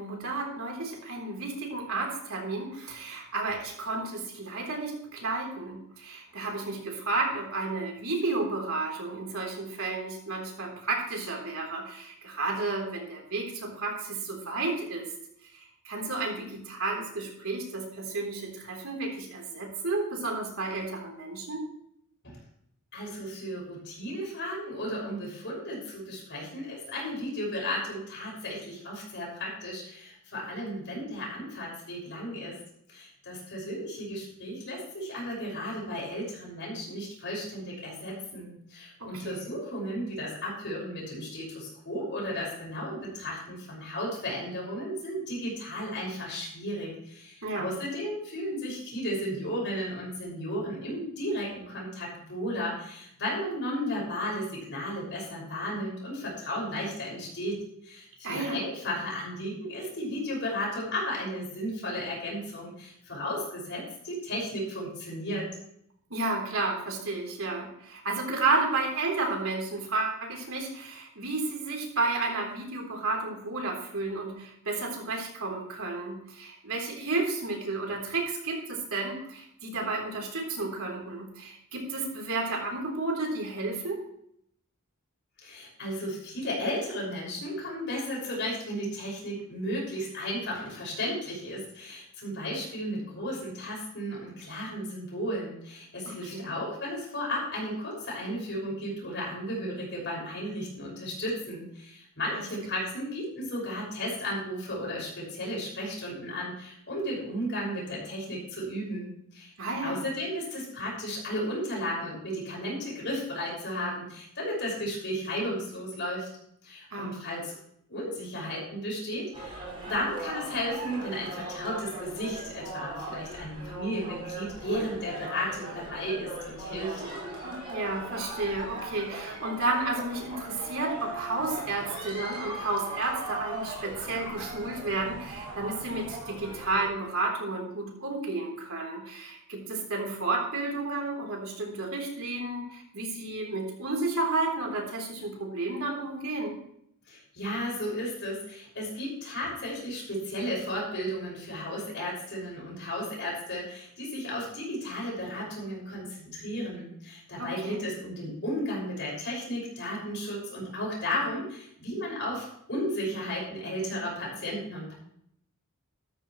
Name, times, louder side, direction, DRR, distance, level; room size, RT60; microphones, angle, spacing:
voice 1, 0.0-15.1 15.8-21.6 39.0-39.4 47.4-47.7 58.2-58.6 66.1-84.0 96.0-96.5 102.3-102.8 109.6-110.0 116.9-117.2 127.4-146.5 157.4-157.8, right 3 dB, 70° right, 0 dB, 3.7 m, -32 dB
voice 2, 22.9-32.6 32.9-57.6 57.8-65.5 85.4-109.5 109.8-116.3 116.6-117.6 117.9-127.0 147.1-164.9, equal, 55° left, -3 dB, 5.9 m, -34 dB
sound 1, 119.3-136.9, right 2 dB, 25° right, 5.4 m, -39 dB
13.5 x 13.5 x 3.2 m, 0.71 s
head